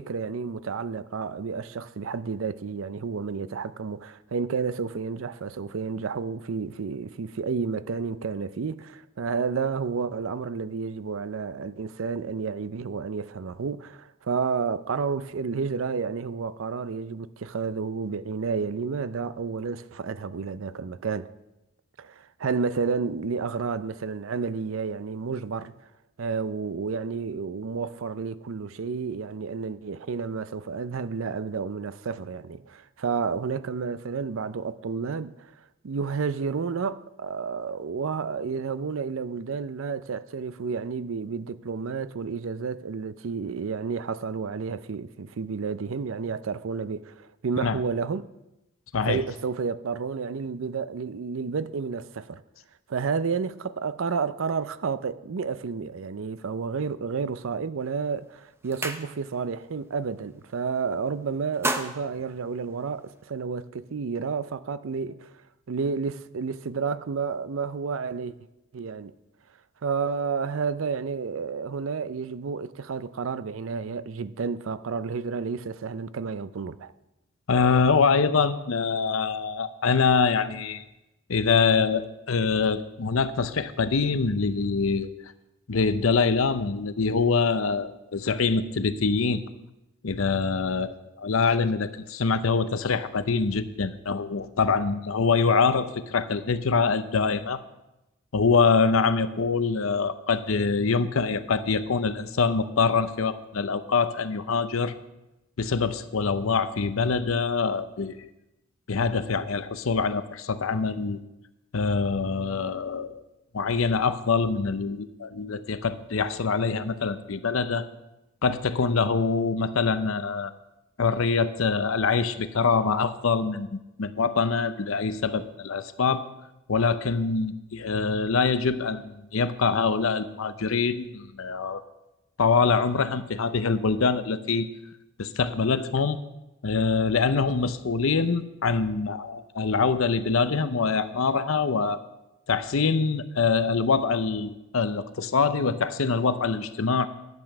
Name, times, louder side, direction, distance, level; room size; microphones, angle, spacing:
voice 1, 0.0-21.3 22.0-25.7 26.2-35.5 35.8-48.3 49.1-52.4 52.9-65.3 65.7-68.3 68.7-69.1 69.8-76.9, right 5 dB, 70° right, 0.5 m, -31 dB
sound 1, 57.8-58.0 58.4-59.5 59.9-60.1 60.4-61.0 61.3-63.2, right 2 dB, 10° right, 0.6 m, -34 dB
voice 2, 77.5-80.8 81.3-85.1 85.7-89.4 90.0-97.6 98.3-104.9 105.6-108.2 108.9-111.2 111.7-113.2 113.5-117.9 118.4-120.5 121.0-126.2 126.7-131.8 132.4-134.7 135.2-136.2 136.6-142.0 142.5-147.1, left 4 dB, 80° left, 0.7 m, -24 dB
10.5 x 8.8 x 6.0 m
head